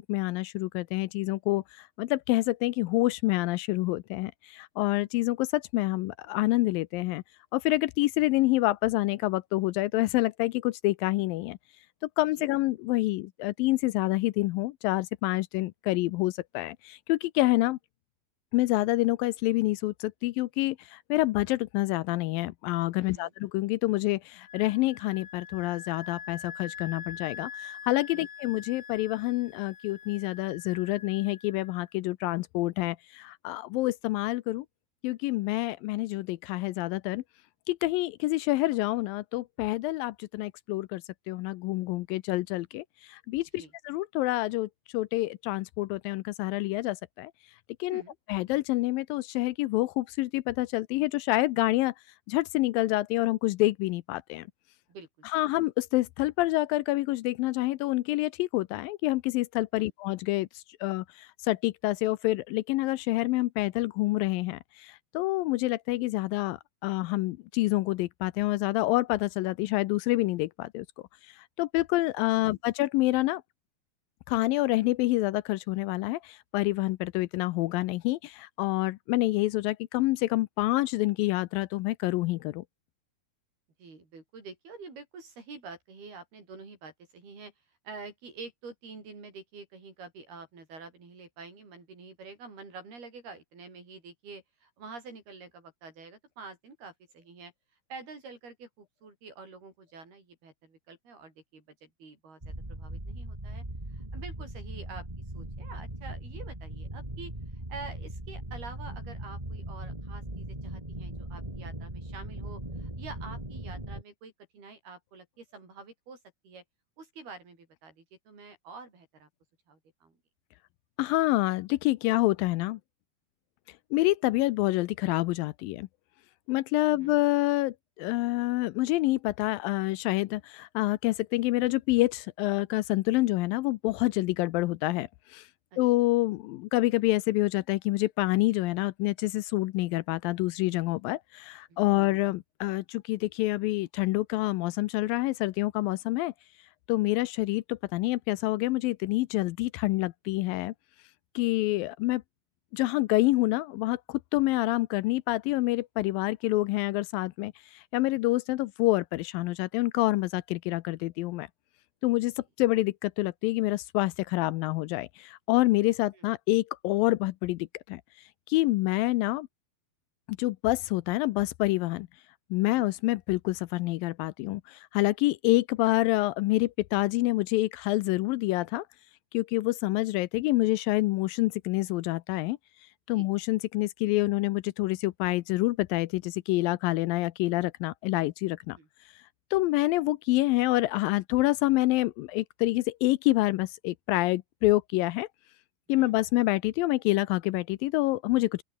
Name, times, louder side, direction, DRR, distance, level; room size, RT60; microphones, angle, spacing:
voice 1, 0.0-7.2 7.5-11.6 12.2-17.8 18.5-34.7 35.0-37.2 37.7-41.0 41.3-47.3 47.8-48.0 48.3-51.9 52.3-54.5 55.3-70.9 71.6-73.4 74.3-82.6 121.0-122.8 123.9-125.9 126.5-135.5 135.8-146.3 146.9-150.7 151.4-152.2 152.7-161.5 162.0-168.0 168.5-169.5 170.3-172.1 172.5-178.8 179.3-182.6 183.1-188.8 189.5-195.3 195.9-198.6, left 19 dB, 80° left, 2.2 m, -27 dB
voice 2, 23.0-23.3 28.1-28.3 43.6-43.7 47.9-48.2 54.9-55.3 59.7-59.9 72.3-72.6 83.8-87.5 87.8-97.5 97.9-103.6 103.9-105.1 105.3-107.3 107.7-116.2 116.4-116.6 117.0-119.3 119.7-120.2 126.9-127.2 135.7-135.8 141.7-142.3 166.1-166.3 172.7-172.9 183.1-183.3 188.7-188.9 195.9-196.1, right 4 dB, 85° right, 9.7 m, -47 dB
Wind instrument woodwind instrument, 24.4-31.9, left 8 dB, 60° left, 4.2 m, -44 dB
sound 1, 102.4-114.0, right 1 dB, 10° right, 4.4 m, -39 dB
open air
omnidirectional pair, 4.3 m